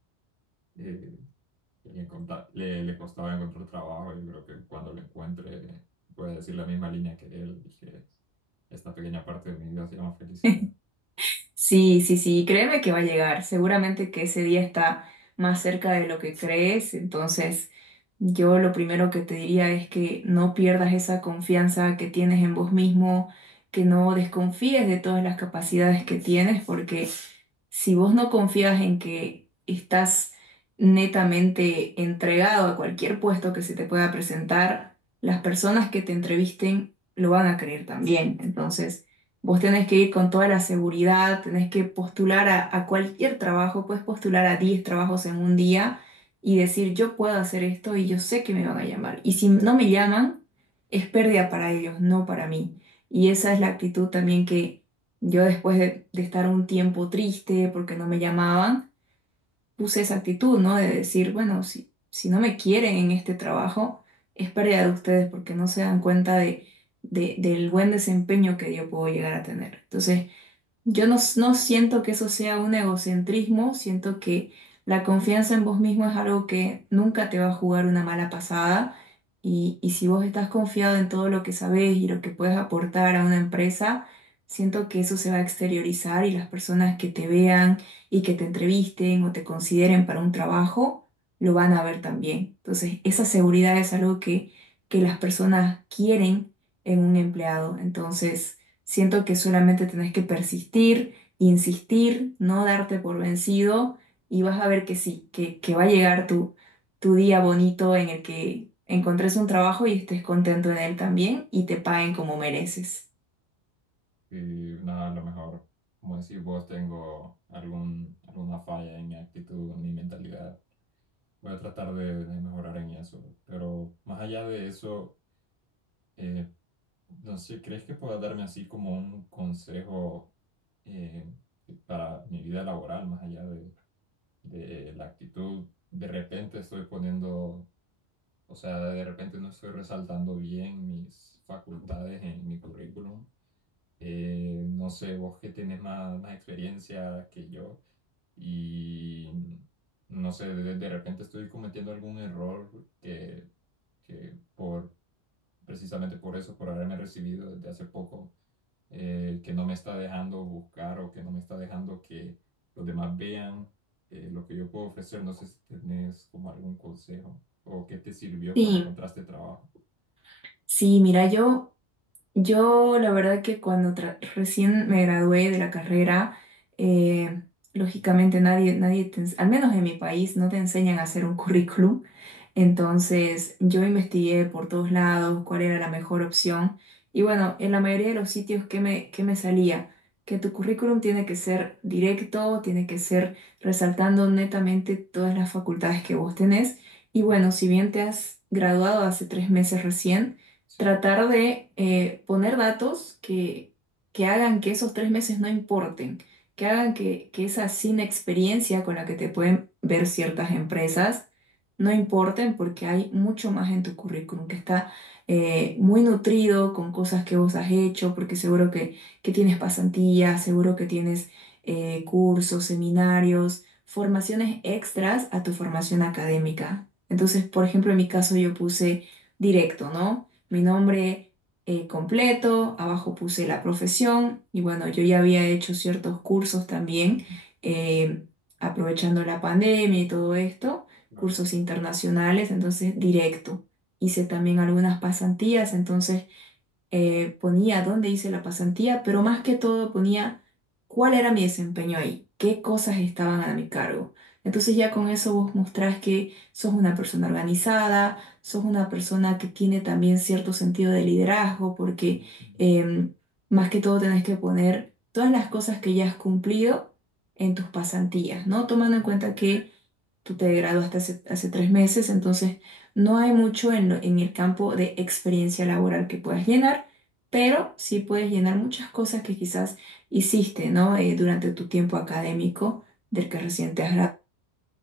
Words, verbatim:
eh, le, conta- le, le costaba encontrar trabajo. Yo creo que cuando lo encuentre voy a decir la misma línea que él, y que esta pequeña parte de mi vida se llama felicidad. Sí, sí, sí, créeme que va a llegar. Seguramente que ese día está más cerca de lo que crees. Entonces, yo lo primero que te diría es que no pierdas esa confianza que tienes en vos mismo, que no desconfíes de todas las capacidades que tienes, porque si vos no confías en que estás netamente entregado a cualquier puesto que se te pueda presentar, las personas que te entrevisten lo van a creer también. Entonces, vos tenés que ir con toda la seguridad, tenés que postular a, a cualquier trabajo, puedes postular a diez trabajos en un día y decir, yo puedo hacer esto y yo sé que me van a llamar. Y si no me llaman, es pérdida para ellos, no para mí. Y esa es la actitud también que yo, después de, de estar un tiempo triste porque no me llamaban, puse esa actitud, ¿no? De decir, bueno, si, si no me quieren en este trabajo, es pérdida de ustedes porque no se dan cuenta de, de- del buen desempeño que yo puedo llegar a tener. Entonces, yo no, no siento que eso sea un egocentrismo, siento que la confianza en vos mismo es algo que nunca te va a jugar una mala pasada, y, y si vos estás confiado en todo lo que sabés y lo que puedes aportar a una empresa, siento que eso se va a exteriorizar, y las personas que te vean y que te entrevisten o te consideren para un trabajo, lo van a ver también. Entonces, esa seguridad es algo que, que las personas quieren en un empleado. Entonces, siento que solamente tenés que persistir, insistir, no darte por vencido, y vas a ver que sí, que, que va a llegar tu, tu día bonito en el que encontres un trabajo y estés contento en él también y te paguen como mereces. Y nada, a lo mejor, como decís vos, tengo algún, alguna falla en mi actitud, en mi mentalidad. Voy a tratar de, de mejorar en eso. Pero más allá de eso, eh, no sé, ¿crees que puedas darme así como un consejo eh, para mi vida laboral, más allá de, de la actitud? De repente estoy poniendo, o sea, de repente no estoy resaltando bien mis facultades en mi currículum. Eh, no sé, vos que tenés más, más experiencia que yo, y no sé, de, de repente estoy cometiendo algún error que, que por, precisamente por eso, por haberme recibido desde hace poco, eh, que no me está dejando buscar, o que no me está dejando que los demás vean eh, lo que yo puedo ofrecer. No sé si tenés como algún consejo, o qué te sirvió cuando Sí, encontraste trabajo. sí, mira, yo Yo la verdad que cuando tra- recién me gradué de la carrera, eh, lógicamente nadie, nadie te ens- al menos en mi país, no te enseñan a hacer un currículum. Entonces yo investigué por todos lados cuál era la mejor opción. Y bueno, en la mayoría de los sitios que me, que me salía, que tu currículum tiene que ser directo, tiene que ser resaltando netamente todas las facultades que vos tenés. Y bueno, si bien te has graduado hace tres meses recién, Sí, tratar de eh, poner datos que, que hagan que esos tres meses no importen, que hagan que, que esa sin experiencia con la que te pueden ver ciertas empresas no importen, porque hay mucho más en tu currículum que está eh, muy nutrido con cosas que vos has hecho, porque seguro que, que tienes pasantías, seguro que tienes eh, cursos, seminarios, formaciones extras a tu formación académica. Entonces, por ejemplo, en mi caso yo puse directo, ¿no? Mi nombre eh, completo, abajo puse la profesión, y bueno, yo ya había hecho ciertos cursos también, eh, aprovechando la pandemia y todo esto, claro. cursos internacionales, entonces directo. Hice también algunas pasantías, entonces eh, ponía dónde hice la pasantía, pero más que todo ponía cuál era mi desempeño ahí, qué cosas estaban a mi cargo. Entonces ya con eso vos mostrás que sos una persona organizada, sos una persona que tiene también cierto sentido de liderazgo, porque em, más que todo tenés que poner todas las cosas que ya has cumplido en tus pasantías, ¿no? Tomando en cuenta que tú te graduaste hace, hace tres meses, entonces no hay mucho en, lo- en el campo de experiencia laboral que puedas llenar, pero sí puedes llenar muchas cosas que quizás hiciste, ¿no? Eh, durante tu tiempo académico del que recién te has graduado.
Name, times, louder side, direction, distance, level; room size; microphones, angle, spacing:
voice 1, 0.8-1.3 1.8-5.8 6.2-8.0 8.7-10.7 93.1-93.2 114.3-115.6 116.0-120.6 121.4-125.1 126.2-126.5 127.1-130.2 130.9-131.4 131.7-133.7 134.4-137.6 138.5-143.3 144.0-147.8 148.4-149.6 150.1-153.5 154.1-154.9 155.7-158.3 158.9-162.3 162.8-163.6 164.1-167.4 167.7-169.6 177.9-178.2 182.6-182.8 200.7-200.9 237.1-237.4 241.1-241.4 262.4-262.6, right 1 dB, 70° right, 1.9 m, -37 dB
voice 2, 11.2-17.9 18.2-27.4 27.7-29.4 29.7-30.2 30.8-34.9 35.2-36.9 37.2-39.0 39.4-46.1 46.4-50.4 50.9-52.7 53.1-54.7 55.2-58.8 59.8-61.7 62.1-64.0 64.4-66.6 67.1-70.5 70.9-79.0 79.4-84.2 84.5-91.0 91.4-94.6 94.9-96.5 96.9-98.5 98.9-103.9 104.3-106.5 107.0-113.0 168.6-168.9 170.7-171.7 172.3-176.4 176.8-177.4 177.7-186.8 187.1-189.9 190.3-200.3 200.8-203.6 204.1-206.2 206.6-211.2 211.8-223.6 223.9-226.8 227.1-230.2 230.5-231.2 231.7-238.3 238.6-240.8 241.2-243.6 244.0-246.5 246.9-250.4 251.0-263.1 263.5-264.9 265.1-266.9 267.4-269.7 270.3-276.8 277.3-282.8 283.1-284.1, right 1 dB, 5° right, 0.9 m, -23 dB
4.6 x 2.8 x 3.1 m
omnidirectional pair, 1.1 m